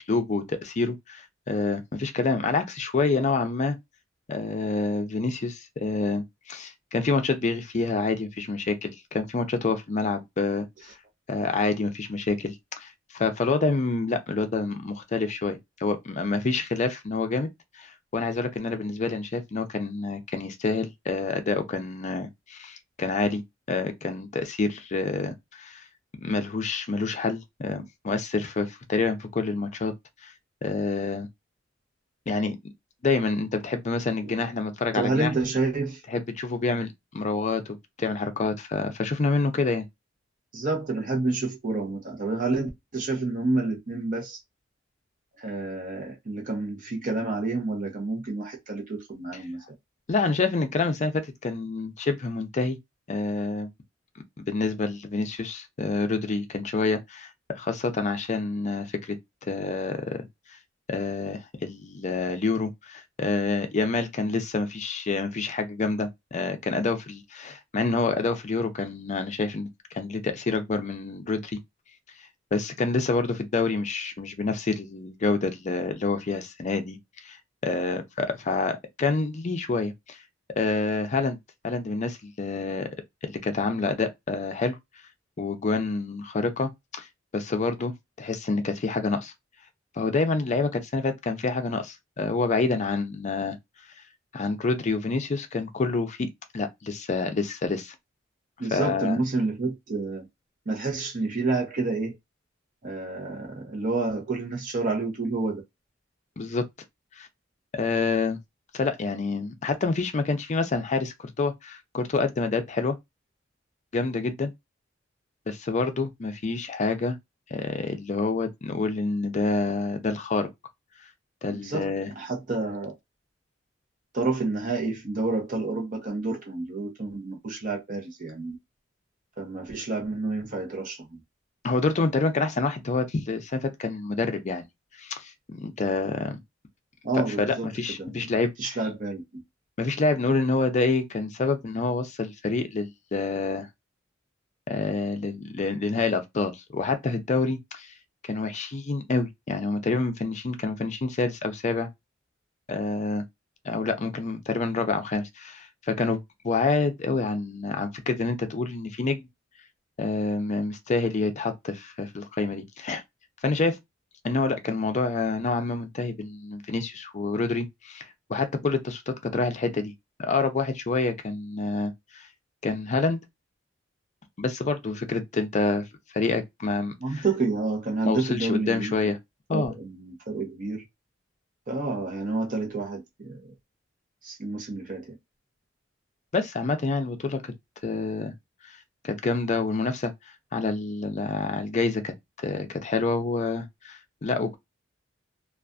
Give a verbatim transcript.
أسلوبه وتأثيره، آه مفيش كلام. على عكس شوية نوعا ما آه فينيسيوس، آه كان في ماتشات بيغيب فيها عادي مفيش مشاكل، كان في ماتشات هو في الملعب آه آه عادي مفيش مشاكل. ف- فالوضع م- لا الوضع مختلف شوية. هو م- مفيش خلاف إن هو جامد. وأنا عايز أقول لك إن أنا بالنسبة لي أنا شايف إن هو كان كان يستاهل. آه أداؤه كان آه كان عالي. آه كان تأثير آه ملهوش ملهوش حل. آه مؤثر في في- تقريبا في كل الماتشات. آه يعني دايما انت بتحب مثلا الجناح، لما تتفرج طب على هل جناح انت شايف تحب تشوفه بيعمل مراوغات وبتعمل حركات. ف... فشوفنا منه كده يعني. بالظبط؟ بنحب نشوف كورة ومتعة. طب هل انت شايف ان هما الاتنين بس آه اللي كان في كلام عليهم، ولا كان ممكن واحد تالت يدخل معاهم مثلا؟ لا انا شايف ان الكلام السنه اللي فاتت كان شبه منتهي. آه بالنسبه لفينيسيوس، آه رودري كان شويه، خاصه عشان آه، فكره آه آه ال- آه، اليورو. آه يامال كان لسه مفيش مفيش حاجه جامده. آه كان اداؤه في ال... مع ان هو اداؤه في اليورو كان، انا شايف ان كان ليه تاثير اكبر من رودري. بس كان لسه برضه في الدوري مش مش بنفس الجودة اللي هو فيها السنة دي. آه، ف- فكان ليه شوية. آه، هالاند هالاند من الناس اللي اللي كانت عاملة أداء آه، حلو وجوان خارقة. بس برضه تحس إن كانت في حاجة ناقصة. فهو دايما اللعيبة كانت السنة اللي فاتت كان فيها حاجة ناقصة. آه، هو بعيدا عن آه، عن رودري وفينيسيوس كان كله في لا لسه لسه لسه. ف بالظبط. الموسم اللي فات آه ما تحسش ان في لاعب كده ايه، آه اللي هو كل الناس تشاور عليه وتقول هو ده. بالظبط. آه، فلا يعني حتى ما فيش ما كانش فيه مثلا حارس كورتوا. كورتوا قدم اداءات حلوه جامده جدا. بس برضو ما فيش حاجه آه اللي هو نقول ان ده ده الخارق. ده بالظبط. ال- حتى طرف النهائي في دوري ابطال اوروبا كان دورتموند. دورتموند ما فيهوش لاعب بارز يعني، فما فيش لاعب منه ينفع يترشح. هو دورتموند تقريبا كان احسن واحد. هو السنه اللي فاتت كان المدرب يعني. انت ف- اه فلا ما بالظبط فيش ما كده، فيش لعيب. مفيش لاعب بارز. ما فيش لاعب نقول ان هو ده ايه كان سبب ان هو وصل الفريق لل آه، لل- لنهائي الابطال. وحتى في الدوري كانوا وحشين قوي يعني. هم تقريبا مفنشين كانوا مفنشين سادس او سابع. آه، او لا ممكن تقريبا رابع او خامس. فكانوا بعاد قوي عن عن فكره ان انت تقول ان في نجم آه، م- مستاهل يتحط في في القائمه دي. فانا شايف ان هو لا كان الموضوع آه، نوعا ما منتهي بين فينيسيوس ورودري. وحتى كل التصويتات كانت رايحه الحته دي. اقرب واحد شويه كان آه، كان هالاند. بس برضو فكره انت فريقك ما منطقي، اه كان ما هداف وصلش الدوري قدام الانجليزي شويه. اه فرق فرق كبير. اه يعني هو تالت واحد في الموسم اللي فات يعني. بس عامه يعني البطوله كانت آه، كانت جامدة. والمنافسة على ال- على الجايزة كانت كانت حلوة. ولا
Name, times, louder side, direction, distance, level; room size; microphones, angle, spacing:
voice 1, 0.0-3.8 4.3-10.9 11.3-17.5 17.7-23.4 23.7-25.8 26.2-29.9 30.2-30.3 30.6-31.3 32.3-32.6 33.0-35.3 36.1-39.9 49.3-49.4 50.1-52.8 53.1-53.7 54.5-57.3 57.5-60.3 60.9-71.6 72.5-77.0 77.2-80.2 80.6-81.4 81.6-82.9 83.2-84.8 85.4-87.1 87.3-89.3 90.0-93.6 94.3-97.9 98.7-99.2 106.4-106.7 107.2-107.3 107.7-108.4 108.7-113.0 113.9-114.5 115.5-117.2 117.5-120.5 121.4-122.1 131.6-134.6 135.0-136.4 137.4-138.8 139.8-143.7 144.7-147.9 148.3-151.9 152.7-153.2 153.6-159.2 160.0-163.0 163.4-163.8 164.2-168.0 168.3-169.9 170.2-172.3 172.6-173.2 174.4-175.8 176.1-177.2 178.0-179.2 179.5-179.7 186.3-187.5 187.8-188.3 188.7-188.8 189.0-190.1 190.5-194.6, left 3 dB, 40° left, 0.4 m, -27 dB
voice 2, 34.9-36.0 40.5-44.4 45.4-49.6 98.6-100.3 100.7-102.1 102.8-105.6 121.5-122.9 124.1-128.6 129.4-131.2 137.0-137.7 138.0-139.4 177.0-179.0 179.5-180.8 181.7-183.5 184.2-185.1, right 3 dB, 45° right, 0.8 m, -29 dB
2.5 x 2.4 x 2.2 m
head